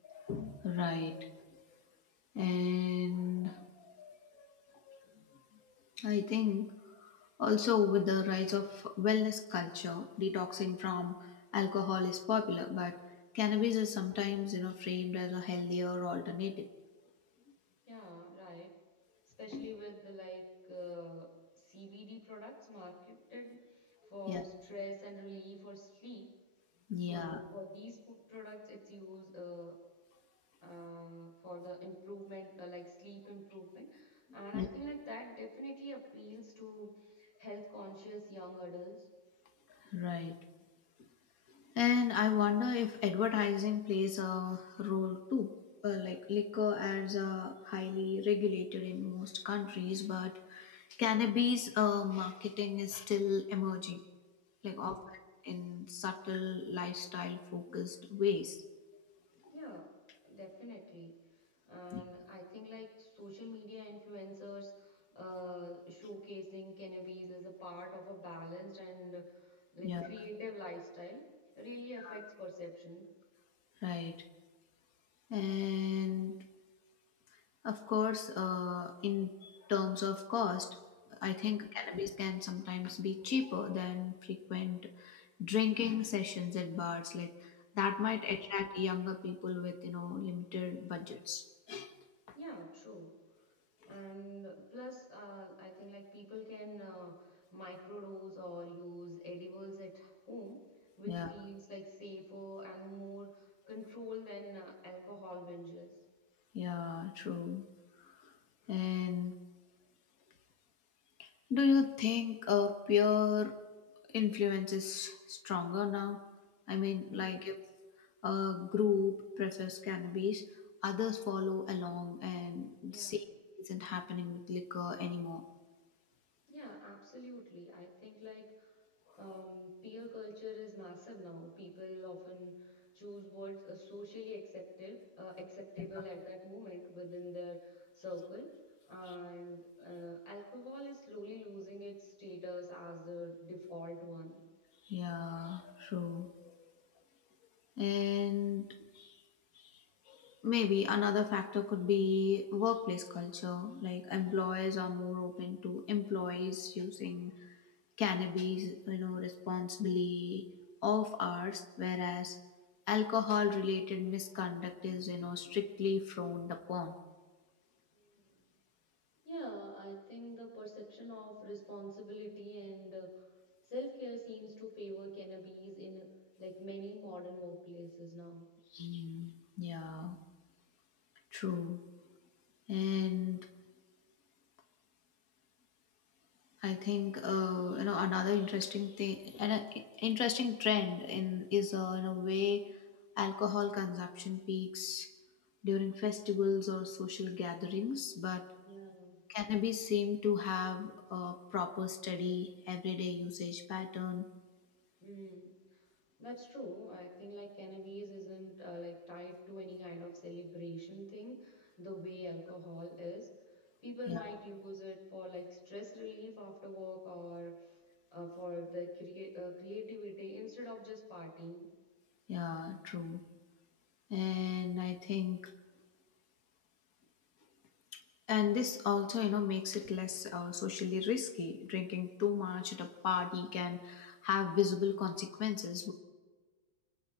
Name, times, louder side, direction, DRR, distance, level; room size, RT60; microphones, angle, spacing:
voice 1, 0.0-1.6 2.4-13.0 13.3-16.7 19.5-19.7 24.3-24.4 26.9-27.4 34.5-34.7 39.7-40.4 41.8-45.5 45.8-54.0 54.6-55.2 55.4-58.6 59.4-59.5 61.9-62.0 69.8-70.1 72.0-72.2 73.8-74.3 75.3-76.4 77.6-80.7 81.1-91.9 101.1-101.3 106.5-107.6 108.0-108.3 108.7-109.4 111.2-113.5 114.1-116.2 116.7-117.5 118.2-120.4 120.8-123.2 123.6-125.4 135.8-135.9 144.9-146.6 147.8-149.2 149.6-157.6 158.0-160.4 160.8-162.4 162.9-166.9 178.7-180.2 181.3-181.9 182.7-183.5 186.6-192.8 193.2-195.1 195.6-198.4 199.3-204.3 214.1-214.3 222.3-223.2 224.1-225.5 227.9-228.0 228.3-235.9, left 8 dB, 50° left, 6 dB, 1.8 m, -34 dB
voice 2, 17.9-18.7 19.4-21.3 21.6-26.3 26.9-29.7 30.6-39.1 54.6-55.2 59.5-59.9 60.2-61.1 61.6-71.2 71.5-73.0 88.0-88.5 92.3-93.1 93.9-100.6 101.0-105.9 117.1-117.5 122.9-123.3 126.5-128.7 129.2-138.5 138.9-144.4 167.9-168.4 169.2-173.3 173.7-176.1 176.4-178.5 198.6-199.2 205.0-205.8 206.2-213.3 213.8-217.8 218.1-221.7, left 1 dB, 70° left, -1 dB, 6.9 m, -46 dB
28.5 x 24.5 x 4.4 m, 1.4 s
omnidirectional pair, 2.1 m